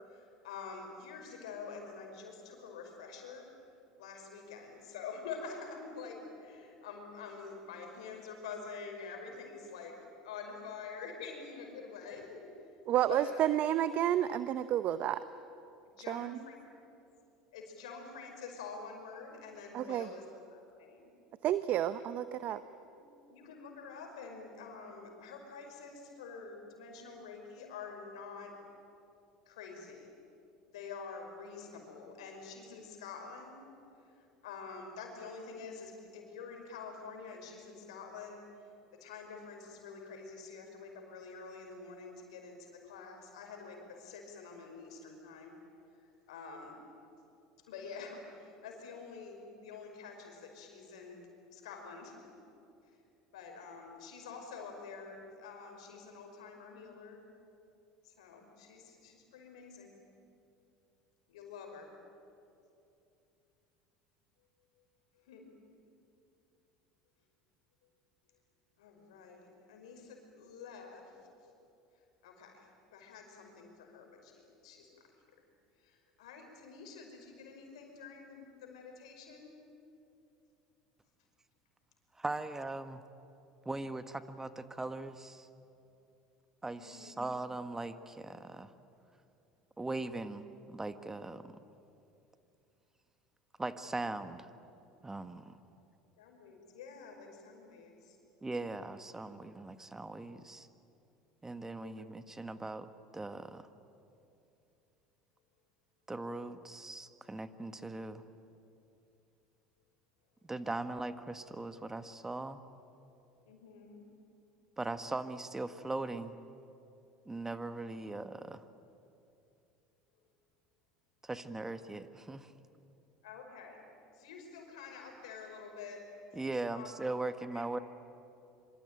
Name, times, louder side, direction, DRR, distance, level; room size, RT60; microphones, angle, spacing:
voice 1, 0.1-3.5 4.0-9.9 10.2-12.5 12.9-13.4 15.9-16.6 17.5-21.1 22.9-28.5 29.5-30.1 30.7-33.6 34.2-38.4 39.0-45.6 46.3-46.8 47.7-52.3 53.3-57.2 58.0-59.9 61.3-61.9 65.1-65.5 68.8-71.1 72.2-75.0 75.8-79.5 86.8-87.1 96.2-98.2 101.8-101.9 113.4-114.0 123.2-123.9 124.1-126.0 126.7-126.9 127.5-127.6, left 5 dB, 75° left, 3 dB, 5.5 m, -47 dB
voice 2, 12.9-15.2 16.1-16.4 19.7-20.1 21.4-22.6, right 11 dB, 50° right, 13 dB, 0.8 m, -30 dB
voice 3, 82.2-83.0 83.6-85.5 86.6-88.7 89.8-91.6 93.6-94.5 95.0-95.5 98.4-100.7 101.4-102.9 103.1-103.7 106.1-108.2 110.4-112.6 114.8-116.3 117.2-118.6 121.2-122.5 126.3-127.8, right 2 dB, 15° right, 10 dB, 1.6 m, -40 dB
26.0 x 25.0 x 9.2 m, 2.7 s
hypercardioid pair, 75°, 3 cm